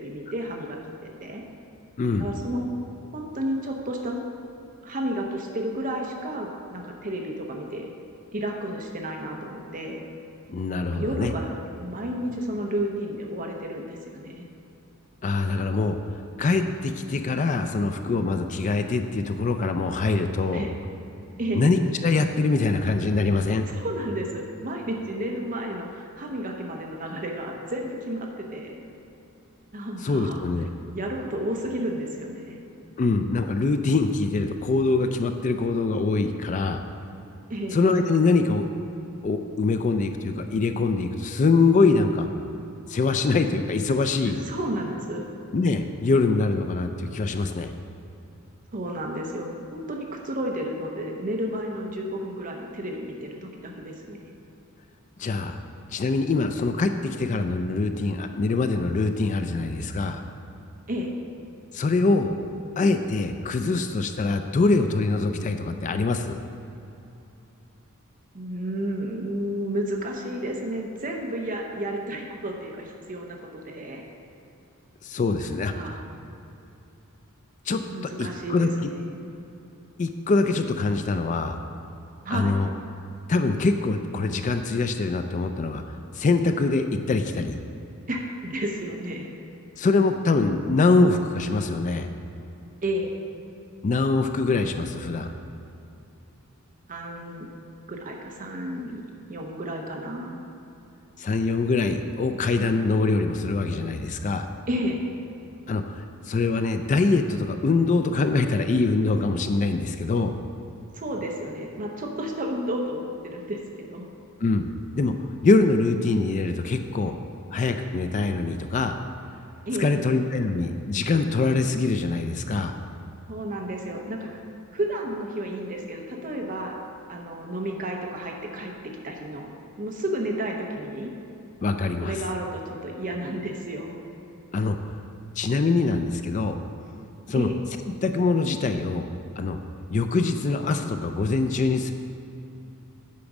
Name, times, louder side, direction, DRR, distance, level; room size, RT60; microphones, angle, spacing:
voice 1, 0.0-1.4 2.2-2.7 3.1-4.2 4.8-7.9 8.3-10.0 10.9-14.5 20.5-20.7 21.4-21.7 23.7-28.8 29.7-30.4 30.9-32.6 37.5-37.8 44.4-45.3 48.7-54.2 60.9-61.1 68.3-74.0 75.4-76.0 77.9-79.2 82.2-82.6 88.1-89.3 92.8-93.1 96.9-97.5 97.9-100.4 104.7-105.0 110.9-114.1 119.7-120.1 123.3-124.4 124.7-126.8 127.1-131.1 132.0-134.0 137.3-137.6, right 1 dB, 40° right, 1 dB, 0.8 m, -32 dB
voice 2, 2.0-2.3 10.5-11.3 15.2-16.0 16.4-20.6 21.5-23.6 30.0-30.7 33.0-36.8 37.7-38.7 39.2-42.3 42.9-44.4 45.5-47.7 55.2-55.6 55.9-60.2 61.7-62.3 62.8-66.4 75.0-75.7 77.7-78.9 80.0-81.6 82.3-82.7 83.3-85.8 86.1-87.6 89.8-92.1 93.8-95.3 101.2-104.5 105.7-110.4 114.4-114.7 114.9-117.2 117.5-119.0 119.8-122.7 131.6-132.2 134.5-134.8 135.4-136.6 137.3-137.5 138.0-139.1 139.4-139.6 139.9-141.9, left 3 dB, 35° left, 7 dB, 0.4 m, -24 dB
8.5 x 5.2 x 6.0 m, 2.8 s
head